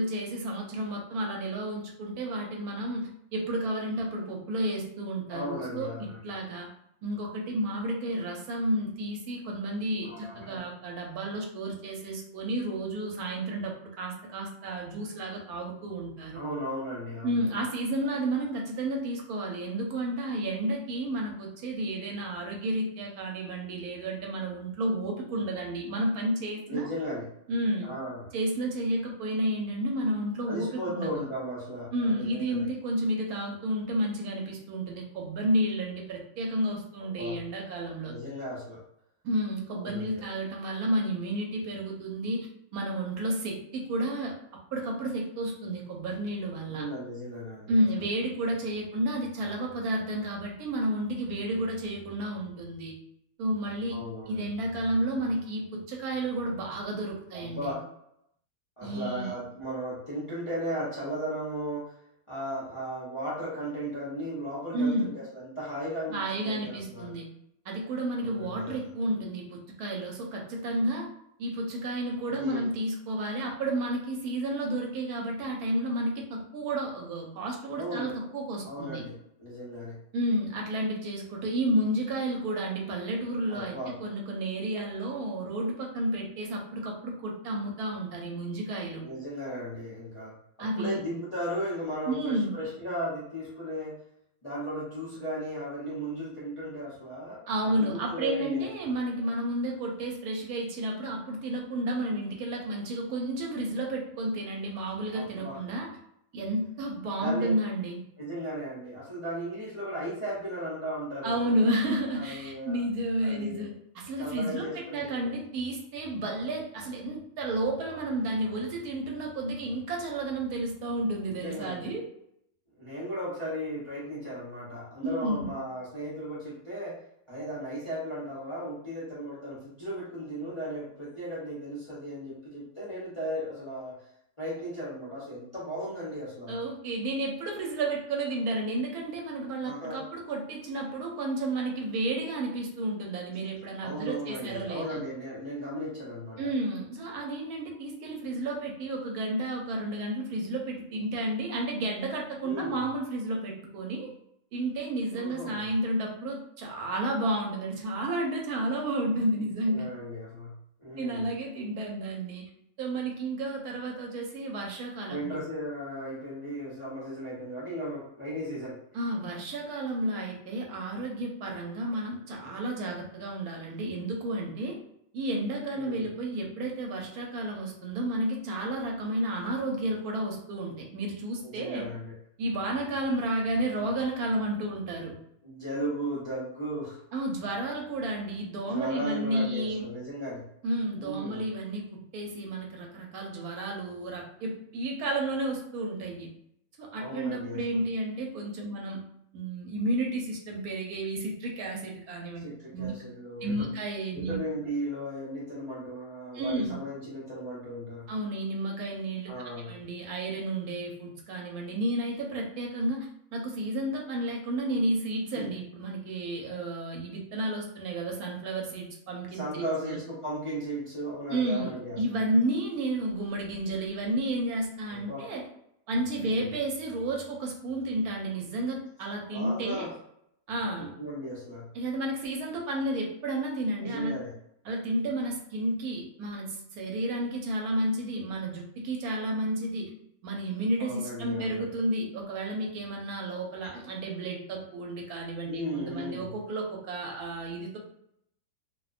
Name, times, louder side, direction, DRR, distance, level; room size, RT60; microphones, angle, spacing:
voice 1, 0.0-6.7 7.0-16.4 17.2-26.9 27.5-27.9 28.3-31.2 31.9-38.1 39.2-44.4 44.7-46.8 47.7-52.9 53.4-57.7 58.8-59.3 64.7-65.1 66.1-67.3 67.6-71.1 71.4-79.0 80.1-89.0 90.6-91.0 92.1-92.6 97.5-105.9 106.3-108.0 111.2-122.0 125.0-125.5 136.5-145.0 146.4-154.1 154.5-159.9 161.0-162.5 162.8-165.4 168.9-174.8 175.1-181.9 182.4-185.1 187.1-189.9 190.6-196.3 196.8-199.0 199.3-202.4 202.7-202.9 203.4-204.4 206.3-206.8 208.1-209.3 209.7-220.0 221.3-225.4 225.9-229.9 230.5-230.9 231.7-234.2 234.6-239.9 240.2-247.8, right 1 dB, 90° right, 0 dB, 1.1 m, -31 dB
voice 2, 5.3-6.2 10.0-10.7 16.3-17.4 26.7-27.3 27.8-28.3 30.5-32.6 37.2-37.4 38.0-38.8 39.7-40.2 46.7-47.8 53.9-54.4 57.3-57.8 58.8-61.9 62.3-67.1 68.2-68.7 72.3-72.7 77.7-78.2 78.6-79.1 79.4-80.0 83.5-83.9 89.0-94.0 94.4-98.7 105.1-105.6 107.2-107.5 108.2-111.7 112.1-112.8 113.2-113.7 114.2-115.3 117.6-117.7 121.3-121.9 122.8-127.0 127.3-134.0 134.4-136.6 139.6-140.0 143.8-146.5 152.4-152.8 155.1-155.7 159.4-161.3 165.1-168.8 175.7-176.1 181.4-182.1 185.4-187.0 188.6-190.4 191.0-191.4 196.9-197.8 202.4-203.7 204.1-208.1 209.3-209.7 215.3-215.5 219.3-222.2 224.9-225.2 226.2-226.5 229.3-229.9 230.6-231.7 233.8-234.3 240.8-241.6 245.4-246.3, equal, 35° left, -9 dB, 0.5 m, -36 dB
2.5 x 2.1 x 2.4 m, 0.74 s
omnidirectional pair, 1.5 m